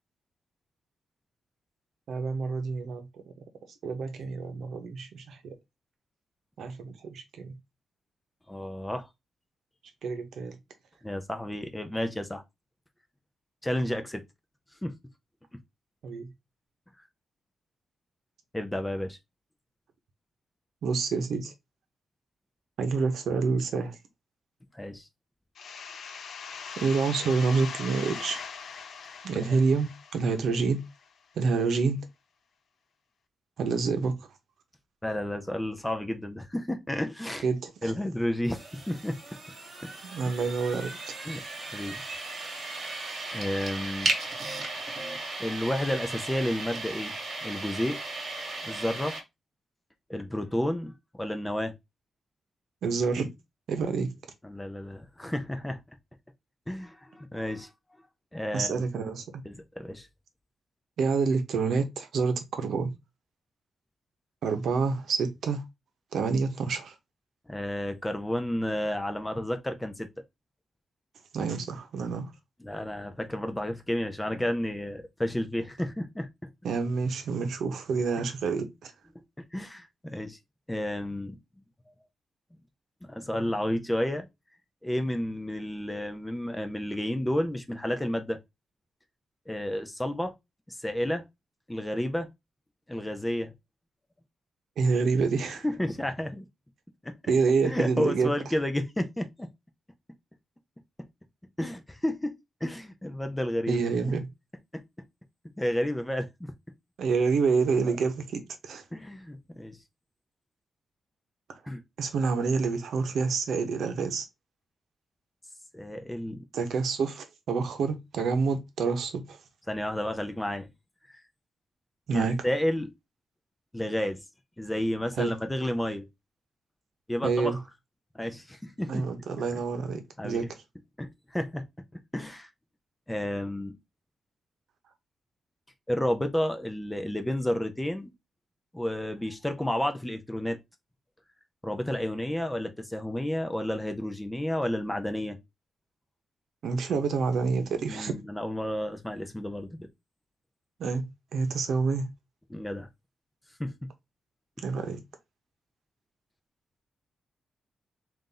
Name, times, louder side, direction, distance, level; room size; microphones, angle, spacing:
voice 1, 2.1-3.1 3.8-5.6 6.6-7.6 10.0-10.6 16.0-16.3 20.8-21.5 22.8-24.0 26.8-28.4 29.2-30.8 31.4-32.0 33.6-34.3 37.4-37.9 40.0-40.9 52.8-53.3 53.7-54.1 58.5-59.4 61.0-62.9 64.4-65.6 66.1-66.9 71.3-72.3 76.6-78.9 94.8-95.6 97.3-98.3 103.7-104.3 107.0-108.8 112.0-114.3 116.5-119.4 122.1-122.4 125.2-125.3 127.2-127.6 128.9-130.4 146.6-148.1 150.8-152.1 154.6-155.0, right 4 dB, 75° right, 0.8 m, -28 dB
voice 2, 8.5-9.1 11.0-12.4 13.6-14.2 14.8-14.9 18.5-19.2 24.7-25.1 35.0-37.4 37.8-39.2 39.8-39.9 40.3-40.4 41.2-42.0 42.4-42.5 43.3-44.1 45.4-47.1 47.4-48.0 48.6-49.1 50.1-50.9 51.2-51.7 54.4-55.8 56.7-57.7 58.3-58.8 59.4-60.1 67.5-70.1 72.6-76.5 79.5-80.4 80.7-81.4 83.0-84.3 84.8-88.4 89.5-90.3 90.7-91.2 91.7-92.3 92.9-93.5 95.6-96.5 97.0-97.1 97.6-99.5 101.6-102.3 102.6-103.8 104.7-104.8 105.6-106.5 107.9-108.0 108.9-109.8 111.7-111.8 115.7-116.5 119.7-120.7 122.1-122.9 123.7-124.2 124.6-126.1 127.1-127.6 128.1-129.0 129.5-129.6 130.2-130.5 131.0-131.6 132.1-132.5 133.1-133.8 135.9-138.1 138.7-140.6 141.6-145.4 147.9-149.8 152.5-152.9 153.6-153.7, left 1 dB, 5° left, 0.5 m, -31 dB
sound 1, 25.5-31.0, left 6 dB, 65° left, 0.5 m, -41 dB
sound 2, 38.5-49.2, right 2 dB, 40° right, 1.2 m, -36 dB
4.0 x 2.6 x 3.8 m
wide cardioid pair, 180°, 0 cm